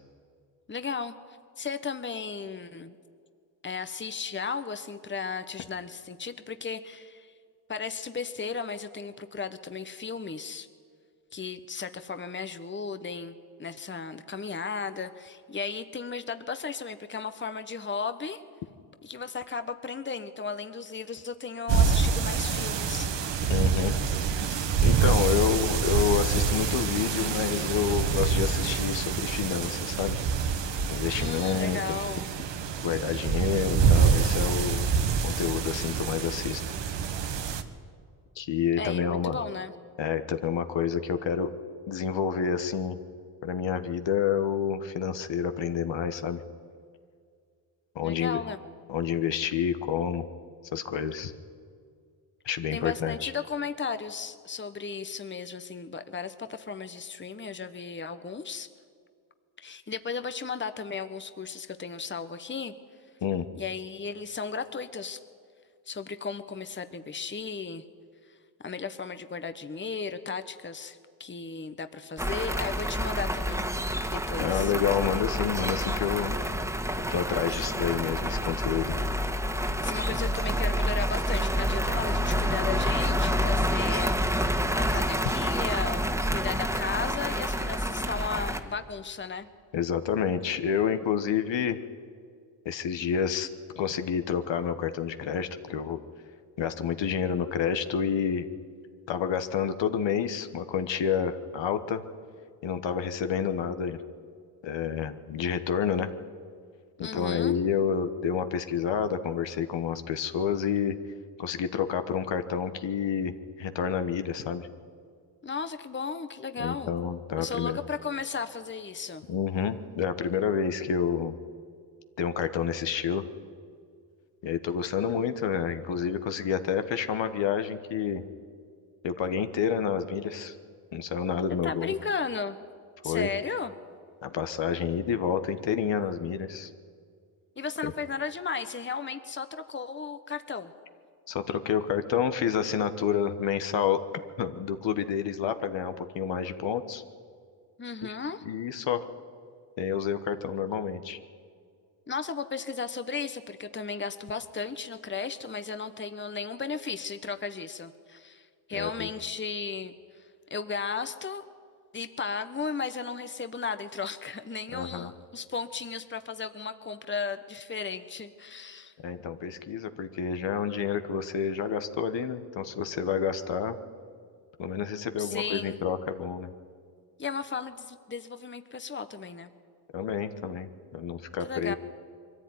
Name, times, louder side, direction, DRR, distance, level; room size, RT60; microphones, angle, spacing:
voice 1, 0.7-1.1 1.6-2.9 3.6-7.3 7.7-10.7 11.3-18.4 19.0-23.1 31.2-32.3 38.8-39.7 48.0-48.6 52.7-58.7 59.6-62.7 63.5-65.2 65.9-67.8 68.6-74.7 79.8-89.5 107.0-107.6 115.4-116.9 117.4-119.2 131.6-132.6 133.0-133.7 137.6-140.7 147.8-148.4 152.1-161.5 161.9-168.9 175.2-175.8 177.2-179.5 181.4-181.7, left 5 dB, 25° left, 10 dB, 1.2 m, -35 dB
sound 1, 21.7-37.6, right 6 dB, 60° right, 1.5 m, -26 dB
voice 2, 23.5-23.9 24.5-30.2 30.9-31.8 32.8-34.9 35.2-36.8 38.3-39.4 40.0-41.5 41.9-43.0 43.4-46.4 47.9-48.4 48.9-50.3 50.7-51.3 52.4-53.3 63.2-63.4 74.4-76.3 77.1-79.0 89.7-91.8 92.6-93.5 93.8-96.0 96.6-98.5 99.1-102.0 102.6-104.0 104.6-106.1 107.0-111.0 111.4-113.3 113.6-114.7 116.6-117.8 119.3-121.4 122.2-123.2 124.4-128.2 129.0-130.6 130.9-131.9 133.0-133.3 134.2-136.7 137.8-137.9 141.3-144.0 144.4-147.0 148.0-148.2 148.4-149.0 149.8-151.2 158.7-159.1 164.7-165.1 169.0-173.8 174.6-176.5 179.9-181.7, left 8 dB, 65° left, 9 dB, 1.4 m, -29 dB
sound 2, 72.2-88.6, equal, 5° right, 1.9 m, -28 dB
22.0 x 14.5 x 9.6 m, 2.1 s
supercardioid pair, 65°, 48 cm